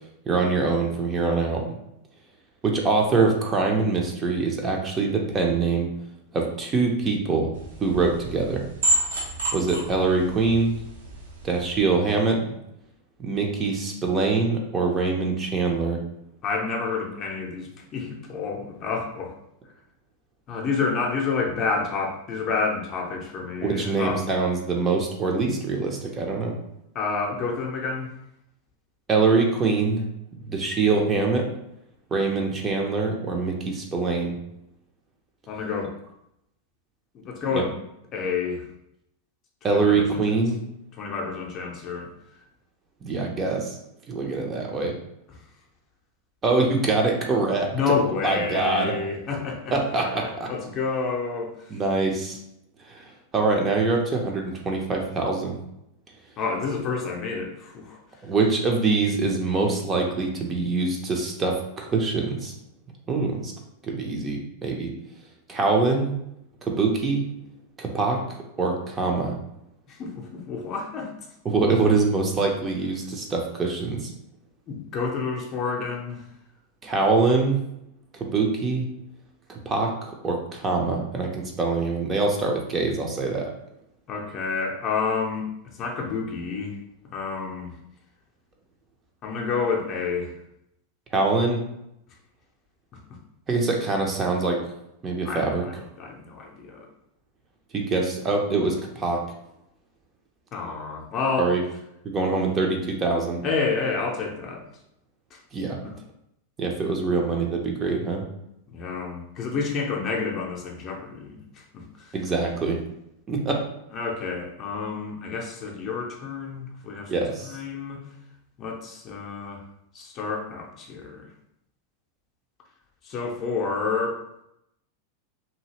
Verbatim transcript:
You're on your own from here on out. Which author of crime and mystery is actually the pen name of two people who wrote together? Was it Ellery Queen, Dashiell Hammett, Mickey Spillane, or Raymond Chandler? I've never heard of any of these people. Oh. Uh, these are not. These are like bad top. These are bad topics for me. Which name um, sounds the most or least realistic? I don't know. Uh, go through them again. Ellery Queen, Dashiell Hammett, Raymond Chandler, or Mickey Spillane? I'm gonna go. Let's go yeah. with A. Ellery Queen. Twenty-five percent chance here. Yeah, I guess if you look at it that way. Oh, you got it correct. No oh, way. My God. Let's go. Nice. All right, now you're up to one hundred twenty-five thousand. Oh, this is the first I made it. Which of these is most likely to be used to stuff cushions? Ooh, this could be easy, maybe. Kowlin, kabuki, kapak, or kama? What? What? What is most likely used to stuff cushions? Go through those four again. Kowlin, kabuki, kapak, or kama? And I can spell any of them. They all start with K's, I'll say that. Okay. Um, it's not kabuki. Um, I'm gonna go with A. Kowlin? I guess that kind of sounds like maybe a fabric. I, I have no idea. If you guess, oh, it was kapak. Oh, well. Sorry, you're going home with thirty-two thousand. Hey, hey, I'll take that. Yeah. Yeah, if it was real money, that'd be great, huh? Yeah, because at least you can't go negative on this like Jeopardy. Exactly. Okay, um, I guess it's your turn. If we have some yes. time, let's uh, start out here. So for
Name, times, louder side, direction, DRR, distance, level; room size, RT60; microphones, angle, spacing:
voice 1, 0.3-1.7 2.6-5.9 6.3-7.5 7.8-8.6 9.5-10.8 11.4-12.4 13.2-16.0 23.6-26.6 29.1-30.0 30.4-31.5 32.1-34.3 37.5-37.6 39.6-40.6 43.0-43.8 44.1-44.9 46.4-47.7 48.2-48.9 49.7-50.5 51.7-52.4 52.9-53.0 53.3-55.6 58.2-62.5 63.1-63.5 63.8-64.9 65.5-66.1 66.6-67.2 67.8-68.2 68.6-69.4 71.4-74.1 76.8-77.6 78.2-78.9 79.5-83.5 91.1-91.6 93.5-94.6 95.0-95.6 97.7-99.2 101.4-101.6 102.0-103.4 105.5-105.8 106.6-108.2 112.1-112.8 113.3-113.6 117.1-117.6, right 3 dB, 20° right, 0 dB, 0.5 m, -24 dB
sound 1, 7.5-11.8, right 1 dB, 65° right, 0.6 m, -29 dB
voice 2, 16.4-19.3 20.5-24.2 26.9-28.1 35.5-35.9 37.1-37.7 38.1-38.6 39.7-40.4 40.9-42.1 45.3-45.4 47.7-51.8 56.4-58.0 69.9-71.1 74.7-76.2 84.1-86.7 87.1-87.7 89.2-90.3 95.2-96.9 100.5-101.5 103.4-104.6 105.8-105.9 108.7-112.2 113.9-118.0 118.6-119.6 119.9-121.3 123.0-124.2, left 4 dB, 30° left, 0 dB, 0.6 m, -29 dB
2.8 x 2.7 x 2.9 m, 0.79 s
figure-of-eight pair, 90°, 0 cm